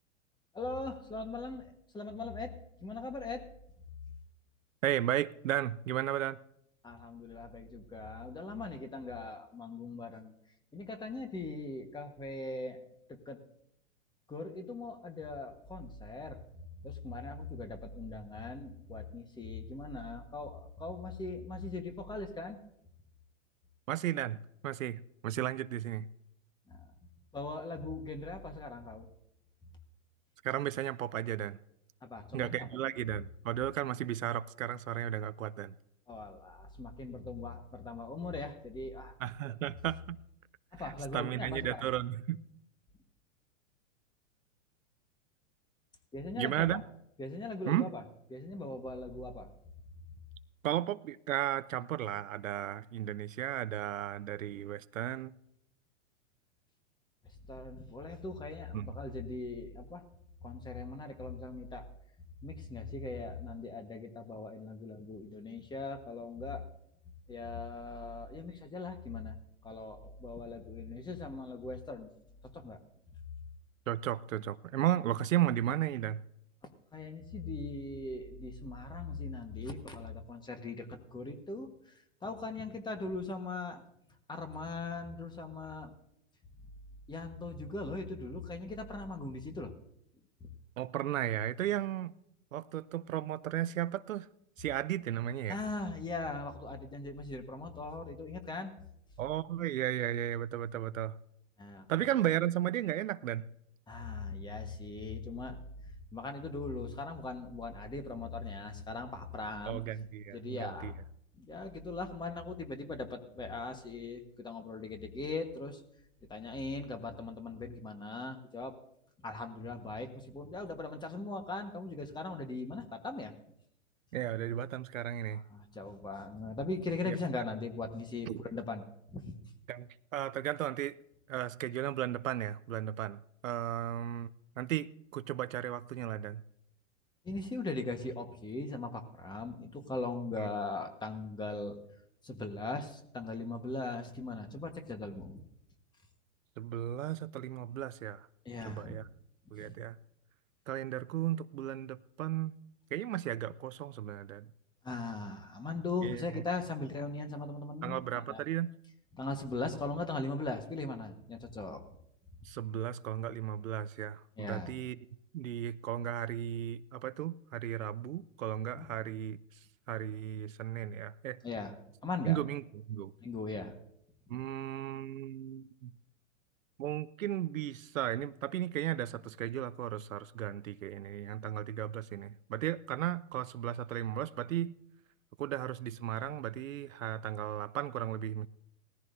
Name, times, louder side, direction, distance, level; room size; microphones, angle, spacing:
voice 1, 0.5-2.5 2.8-3.5 6.8-10.3 10.7-12.8 13.1-13.4 14.3-16.4 16.8-22.6 26.7-26.8 27.3-29.1 32.0-32.7 36.1-39.1 40.7-41.9 46.1-46.8 47.2-48.0 48.3-49.5 57.5-60.0 60.4-61.9 62.4-66.7 67.3-69.3 69.6-72.1 72.5-72.8 76.6-83.8 84.3-85.9 87.1-89.7 90.4-90.5 95.5-98.7 101.6-101.9 103.9-105.6 106.1-109.8 110.3-111.0 111.4-115.8 116.3-118.7 119.2-123.3 125.3-129.3 137.2-141.8 142.2-145.4 148.4-149.0 149.4-149.7 154.8-158.0 158.3-158.4 159.1-161.8 164.4-164.7 168.7-168.9 171.4-171.7 172.0-172.4 173.2-173.7, left 3 dB, 10° left, 1.3 m, -40 dB
voice 2, 4.8-6.4 23.9-26.1 30.4-31.6 32.3-35.8 39.2-40.2 40.8-42.4 46.4-46.8 47.7-47.9 50.6-55.3 58.7-58.9 73.9-76.2 90.8-92.1 92.5-94.3 94.6-95.6 99.2-101.1 101.9-103.5 109.7-110.9 124.1-125.4 127.0-127.2 128.3-128.4 129.7-131.0 131.3-134.3 134.6-136.4 140.4-140.5 146.6-148.3 148.6-149.1 149.5-150.0 150.7-152.5 152.9-154.5 156.0-156.2 157.8-158.7 162.4-165.0 165.3-169.4 169.9-171.4 172.2-172.6 172.9-173.1 174.3-175.9 176.8-184.7 185.4-188.5, right 12 dB, 80° right, 0.6 m, -35 dB
19.0 x 14.0 x 2.7 m
hypercardioid pair, 120°, 39 cm